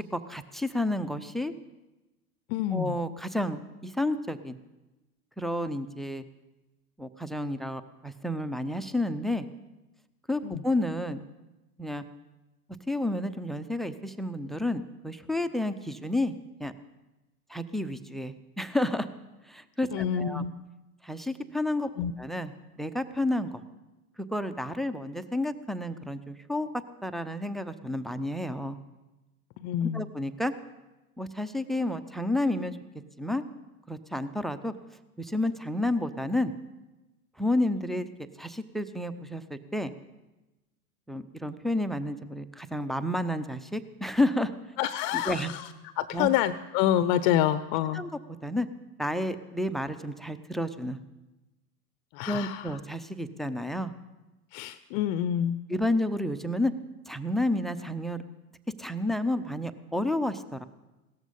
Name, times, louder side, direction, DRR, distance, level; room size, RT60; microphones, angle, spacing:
voice 1, 0.0-1.5 2.7-4.6 5.4-6.2 7.0-9.5 10.3-11.2 11.8-12.0 12.9-16.3 16.6-16.7 17.5-19.1 19.5-20.4 21.0-21.9 22.2-23.6 24.2-26.7 27.0-28.8 29.8-30.5 31.2-32.8 33.2-33.4 33.9-34.7 35.2-36.5 37.4-38.1 38.4-39.9 41.1-44.5 45.1-45.5 46.1-46.3 47.9-48.1 48.4-48.7 49.0-51.0 52.3-53.9 55.7-56.7 57.1-58.2 58.8-60.6, left 1 dB, ahead, 13 dB, 0.4 m, -30 dB
voice 2, 2.5-3.0 10.4-10.6 19.9-20.5 22.0-22.1 29.6-30.1 44.8-45.7 46.0-48.0 52.1-52.8 54.5-55.6, left 11 dB, 45° left, 14 dB, 0.6 m, -27 dB
17.0 x 13.5 x 5.3 m, 1.1 s
hypercardioid pair, 90°, 45 cm